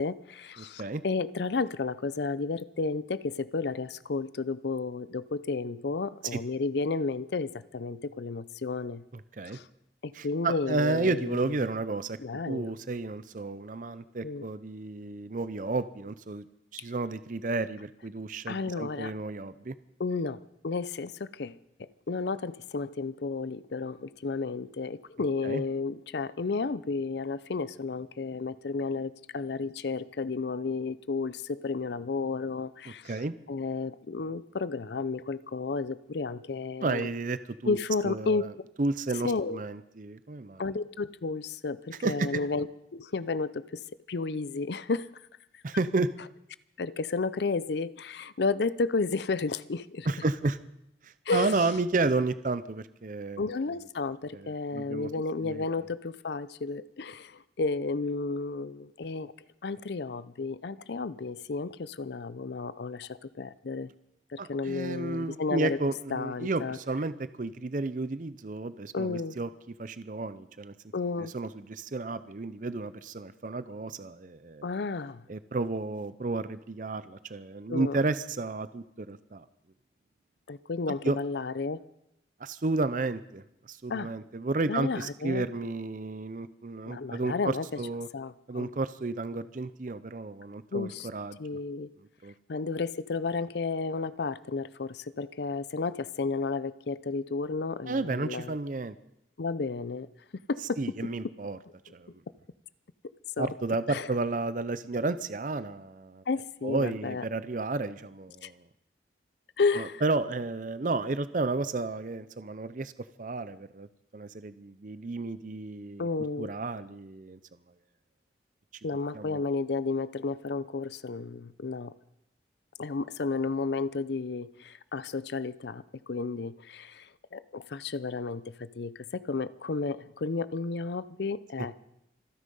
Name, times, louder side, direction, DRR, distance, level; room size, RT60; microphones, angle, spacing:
voice 1, 0.0-9.0 9.4-9.7 10.0-11.6 12.2-12.7 14.2-14.4 18.5-19.1 20.0-33.1 33.5-37.1 37.7-38.4 39.2-39.6 40.6-42.7 42.9-43.8 44.1-45.1 46.8-50.1 51.3-51.5 53.4-59.3 59.6-63.9 64.3-65.8 66.1-66.8 68.9-69.4 70.9-71.3 74.6-75.2 77.7-78.0 80.5-81.8 83.9-84.1 84.6-85.4 86.8-87.7 88.1-88.7 90.7-91.1 91.4-91.9 92.5-98.6 99.4-100.1 100.5-100.8 103.4-103.5 103.9-104.1 106.3-107.2 108.4-108.5 109.6-110.0 116.0-116.5 118.8-121.9 122.8-131.7, left 4 dB, 65° left, 16 dB, 0.5 m, -32 dB
voice 2, 9.1-9.6 10.1-12.2 12.5-16.4 16.7-19.7 25.4-25.6 33.0-33.3 36.8-37.8 38.0-38.5 38.8-40.6 42.0-42.4 45.6-46.1 50.1-50.6 51.0-53.5 54.3-55.1 55.4-55.6 64.4-69.5 69.8-70.7 71.2-74.7 75.3-79.5 80.9-81.2 82.4-88.1 88.5-91.4 92.2-92.3 97.9-99.0 100.8-101.6 101.9-102.1 103.4-106.2 106.6-108.6 109.8-112.9 113.2-113.9 114.1-116.1 116.4-117.4 119.1-119.4, right 3 dB, 45° right, 14 dB, 0.5 m, -32 dB
26.0 x 10.0 x 5.4 m, 0.81 s
head